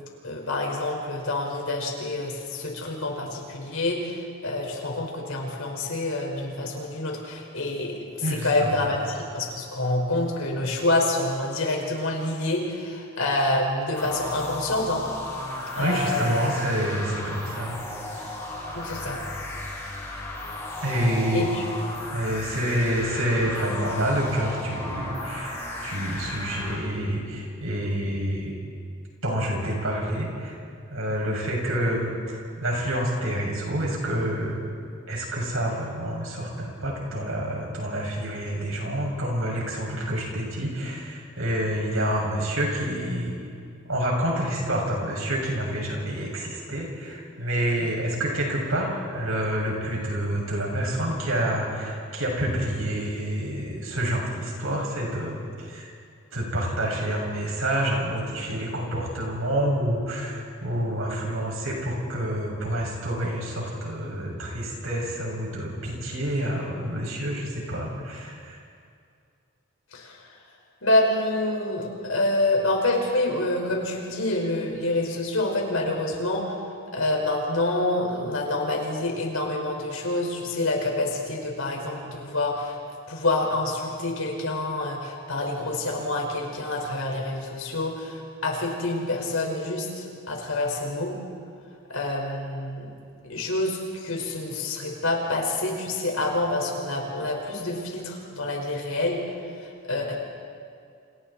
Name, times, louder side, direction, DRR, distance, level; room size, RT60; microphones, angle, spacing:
voice 1, 0.2-15.0 15.7-16.4 18.7-19.2 21.3-21.6 47.8-47.9 69.9-70.2 70.8-76.6 76.9-82.8 83.1-91.2 91.9-92.9 93.3-99.2 99.6-100.2, left 2 dB, 85° left, 0 dB, 5.4 m, -27 dB
voice 2, 8.2-8.9 15.8-17.8 18.1-18.4 20.8-21.5 22.1-28.5 29.2-30.6 30.9-34.6 35.1-43.3 43.9-55.9 56.3-68.6, right 1 dB, 80° right, -2 dB, 7.2 m, -28 dB
sound 1, 13.9-26.8, left 2 dB, 15° left, 5.2 m, -35 dB
29.5 x 27.5 x 4.5 m, 2.3 s
head